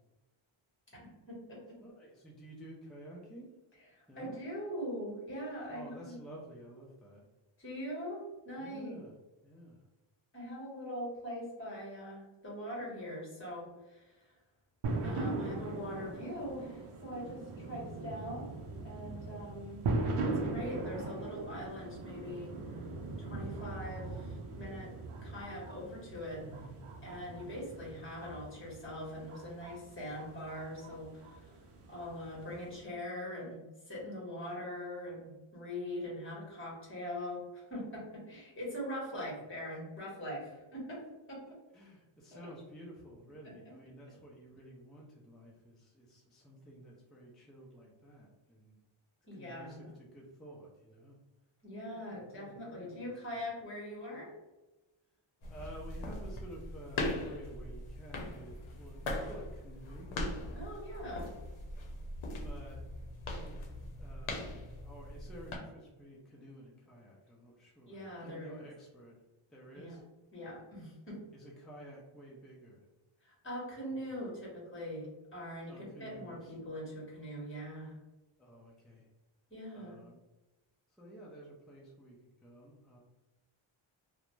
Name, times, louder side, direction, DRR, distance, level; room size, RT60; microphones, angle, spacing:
voice 1, 0.9-1.8 3.9-6.2 7.6-9.0 10.3-14.2 15.0-18.6 18.8-19.9 20.2-22.6 23.2-24.9 25.2-26.5 27.0-31.6 31.9-41.6 42.3-42.4 43.4-43.7 49.2-49.9 51.6-54.3 60.5-61.3 67.8-68.6 69.7-70.0 70.3-71.2 73.2-77.9 79.5-80.0, equal, 25° left, -5 dB, 1.2 m, -42 dB
voice 2, 1.8-3.5 4.1-4.4 5.6-7.3 8.6-9.1 9.4-9.8 39.1-39.4 41.5-48.8 49.3-51.2 51.9-53.4 55.5-60.2 62.4-62.8 63.4-69.2 69.5-70.0 71.3-72.8 73.7-74.2 75.7-76.5 78.4-79.1 79.7-80.2 81.0-83.0, right 1 dB, ahead, -3 dB, 0.4 m, -52 dB
sound 1, 14.8-32.8, right 2 dB, 85° right, 0.6 m, -40 dB
sound 2, 55.4-65.6, left 1 dB, 75° left, 0.7 m, -40 dB
2.4 x 2.2 x 3.0 m, 1.1 s
wide cardioid pair, 125°, 50 cm